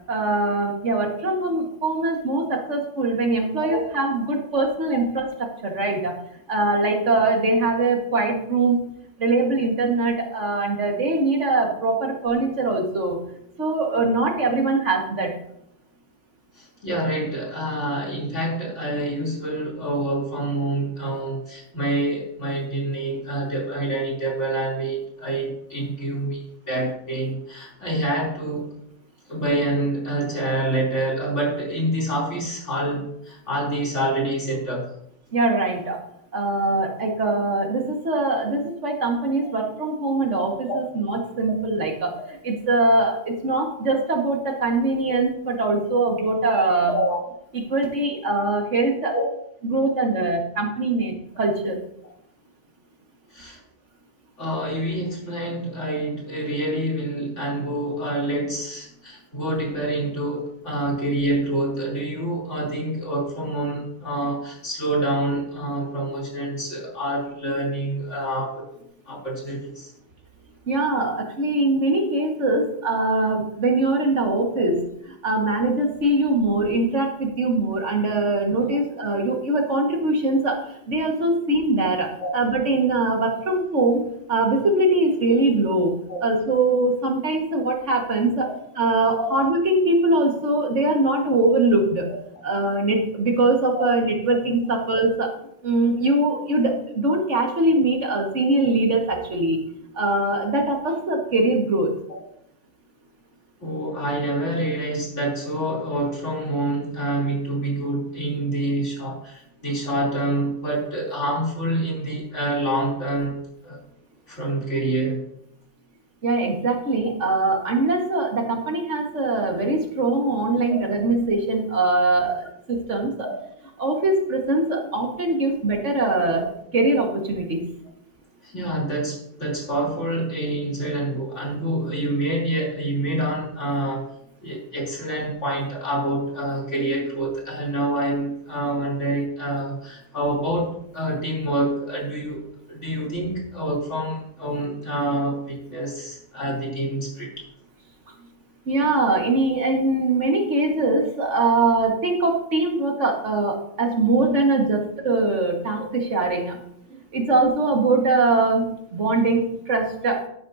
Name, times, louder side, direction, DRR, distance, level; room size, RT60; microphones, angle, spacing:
voice 1, 0.1-6.2 6.5-8.9 9.2-13.2 13.6-15.4 35.3-36.0 36.3-42.1 42.4-46.9 47.5-49.1 49.6-51.8 70.7-74.8 75.2-88.5 88.8-92.1 92.4-95.3 95.6-99.6 99.9-101.9 116.2-123.1 123.8-126.5 126.7-127.7 148.7-156.6 157.1-160.2, right 2 dB, 80° right, 2 dB, 2.1 m, -22 dB
voice 2, 16.6-28.7 29.3-34.9 39.4-39.5 40.7-40.8 45.1-45.2 46.9-47.2 49.1-49.3 53.3-53.6 54.4-68.7 69.1-69.9 82.2-82.3 86.1-86.2 89.1-89.3 93.7-93.9 94.2-94.3 103.6-113.8 114.3-115.2 120.7-120.8 123.2-123.3 126.4-126.5 128.4-134.0 134.4-147.5, right 1 dB, 80° left, -4 dB, 3.6 m, -27 dB
11.5 x 10.5 x 2.7 m, 0.74 s
omnidirectional pair, 1.2 m